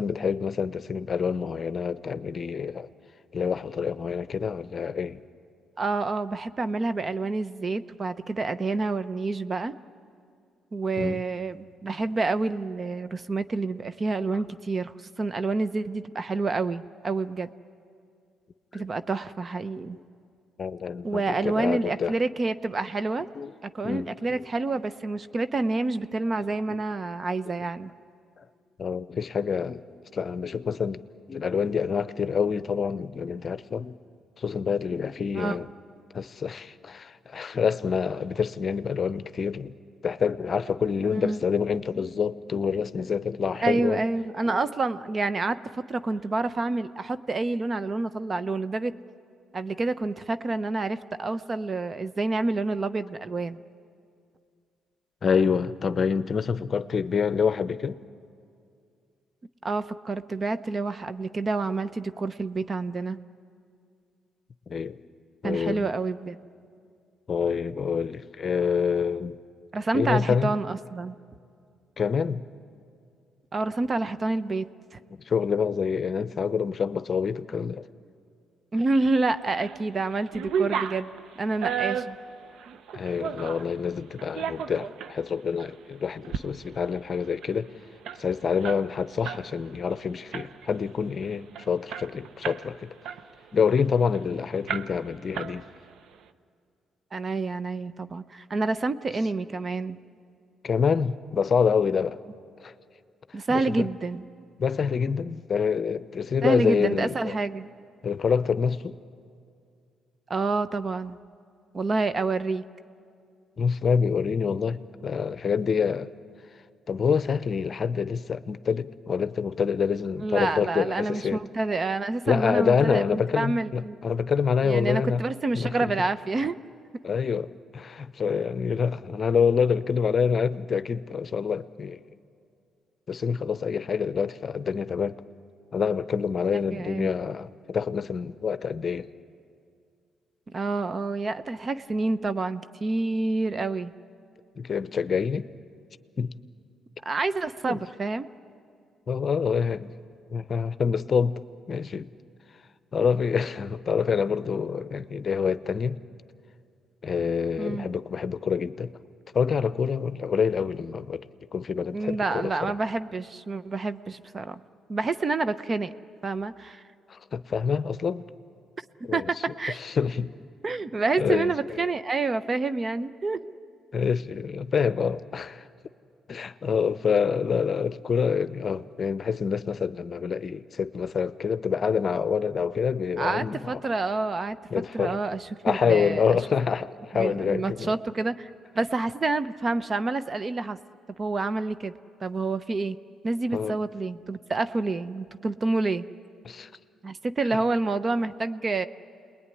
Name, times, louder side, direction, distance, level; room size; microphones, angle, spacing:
voice 1, 0.0-2.9 3.3-5.2 11.0-11.2 14.3-14.4 18.7-18.8 20.6-22.1 23.4-23.5 23.8-24.5 26.7-26.8 28.4-28.5 28.8-29.8 30.1-31.0 31.3-34.0 34.4-35.7 36.1-39.7 40.0-44.0 44.4-44.6 55.2-58.0 64.7-65.0 65.4-65.9 67.3-69.4 69.9-70.5 72.0-72.4 75.3-77.9 82.9-87.7 88.2-92.9 93.5-95.7 100.6-102.2 102.6-102.7 103.5-103.9 104.6-107.4 108.0-109.0 113.6-116.1 116.9-121.4 122.3-125.2 125.5-125.9 127.0-132.0 133.1-135.2 135.7-139.1 144.6-145.5 146.2-146.3 147.7-147.8 149.1-149.9 150.3-151.4 151.7-152.1 152.9-156.0 157.0-158.9 159.3-161.2 161.5-162.7 167.1-168.3 169.0-169.2 169.7-170.3 171.2-171.9 173.9-175.7 176.3-183.8 184.7-185.2 185.6-187.9 193.5-193.8 196.4-196.7, left 6 dB, 45° left, 0.8 m, -27 dB
voice 2, 5.8-9.7 10.7-17.5 18.7-20.0 21.0-23.3 23.6-27.9 35.3-35.6 41.1-41.4 43.6-48.9 49.5-53.6 59.6-63.2 65.4-66.4 69.7-71.1 73.5-74.7 78.7-81.1 81.4-82.2 97.1-100.0 103.3-104.2 106.4-107.7 110.3-111.2 111.7-112.6 120.2-124.0 124.6-126.6 136.7-137.1 140.5-143.9 147.0-148.3 157.6-157.9 161.9-164.6 164.9-165.9 166.2-166.8 169.1-169.8 170.6-173.5 183.2-184.6 184.9-186.4 187.1-188.5 188.7-190.8 191.2-191.9 192.2-193.0 193.2-196.0 197.0-198.9, right 3 dB, 35° right, 0.9 m, -28 dB
sound 1, 79.2-79.8 80.1-83.7 84.2-85.1 85.6-85.7 86.1-86.4 86.7-86.8 87.1-89.4 89.8-90.0 90.3-90.8 91.2-91.3 91.6-92.7 93.0-94.2 94.7-95.1 95.3-96.0, right 8 dB, 75° right, 0.9 m, -33 dB
28.5 x 21.0 x 9.9 m
cardioid pair, 90°, 0 cm